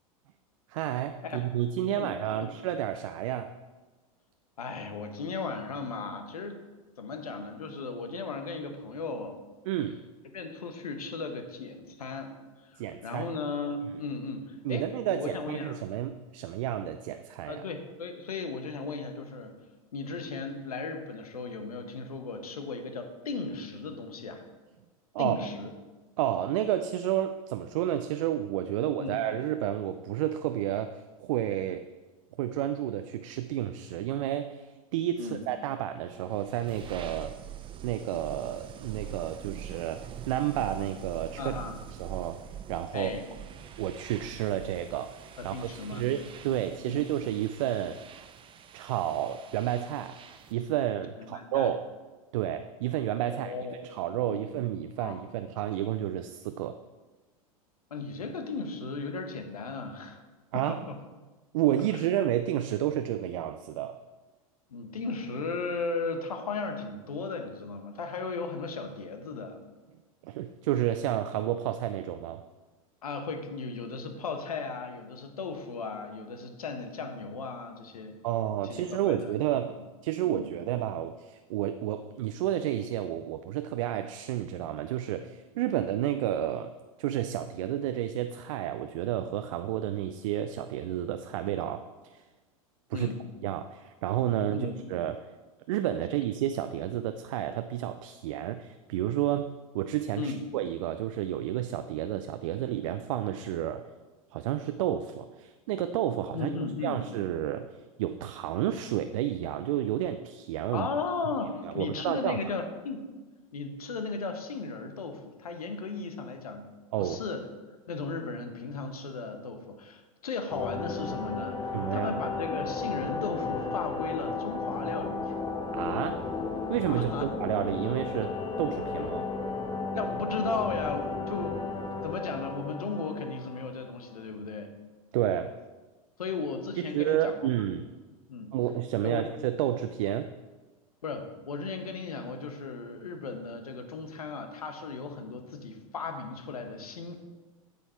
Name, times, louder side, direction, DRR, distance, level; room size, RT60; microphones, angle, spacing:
voice 1, 0.7-3.5 9.7-10.0 12.8-13.2 14.6-17.6 25.1-25.4 26.2-31.9 32.4-37.3 37.8-41.5 42.0-42.4 42.7-43.1 43.8-48.0 48.7-50.2 50.5-51.8 52.3-53.5 53.8-56.8 60.5-60.9 61.5-64.0 70.2-72.4 78.2-79.8 80.0-86.7 87.0-92.2 92.9-93.1 93.4-95.2 95.7-103.8 104.3-106.5 106.8-107.7 108.0-110.9 111.6-112.4 116.9-117.2 121.7-122.2 125.7-126.3 126.7-129.2 135.1-135.5 136.8-137.9 138.5-140.3, right 11 dB, 60° right, 9 dB, 0.5 m, -31 dB
voice 2, 1.9-2.5 4.6-6.6 7.0-9.4 10.3-12.3 12.6-15.8 17.5-19.6 19.9-24.4 25.2-25.7 28.8-29.2 35.2-35.4 41.4-41.8 42.9-43.2 45.4-46.0 46.5-47.0 51.2-51.7 53.3-53.8 54.2-54.4 55.0-55.2 57.9-60.2 60.5-61.0 64.7-69.6 73.0-78.2 78.6-79.3 80.2-80.5 92.9-93.2 94.5-94.8 100.2-100.4 106.3-107.0 110.7-113.0 113.5-116.7 117.0-117.5 117.9-125.3 126.9-127.3 129.9-134.7 136.2-137.5 138.3-138.5 139.0-139.3 141.0-147.2, left 4 dB, 80° left, 7 dB, 1.1 m, -36 dB
sound 1, 36.1-50.7, right 9 dB, 30° right, 0.7 m, -45 dB
sound 2, 120.5-134.1, left 4 dB, 25° left, 0.9 m, -34 dB
8.4 x 7.1 x 4.4 m, 1.2 s
hypercardioid pair, 90°, 19 cm